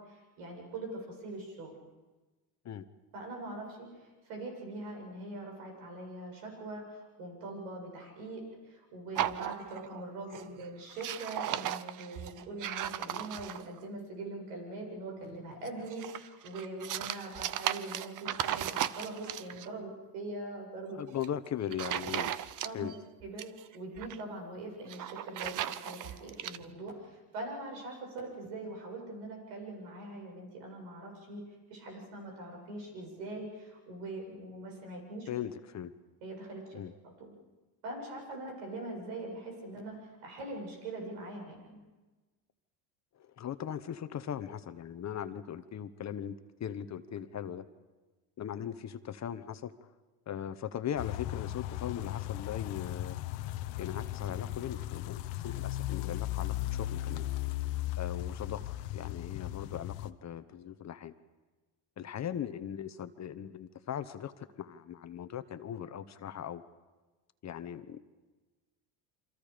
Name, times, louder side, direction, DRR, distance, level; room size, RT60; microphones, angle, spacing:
voice 1, 0.0-1.7 3.1-21.0 22.6-22.9 23.2-31.4 31.7-35.3 36.2-36.6 37.0-37.3 37.8-41.8 55.4-55.5, right 2 dB, 90° right, 1 dB, 7.8 m, -42 dB
sound 1, 9.2-10.0 10.3-10.6 10.9-13.8 15.6-19.7 21.0-21.3 21.7-23.0 23.2-24.2 24.8-26.6, right 11 dB, 45° right, 0.8 m, -36 dB
voice 2, 20.9-22.3 22.7-22.9 35.3-35.9 36.7-36.9 43.1-46.3 46.6-47.6 48.4-49.9 50.3-53.2 53.8-57.3 58.0-61.1 62.0-66.6 67.4-68.0, left 9 dB, 35° left, 11 dB, 1.0 m, -39 dB
sound 2, 51.0-60.1, left 15 dB, 75° left, 1.1 m, -36 dB
28.5 x 25.5 x 5.2 m, 1.2 s
cardioid pair, 115°, 46 cm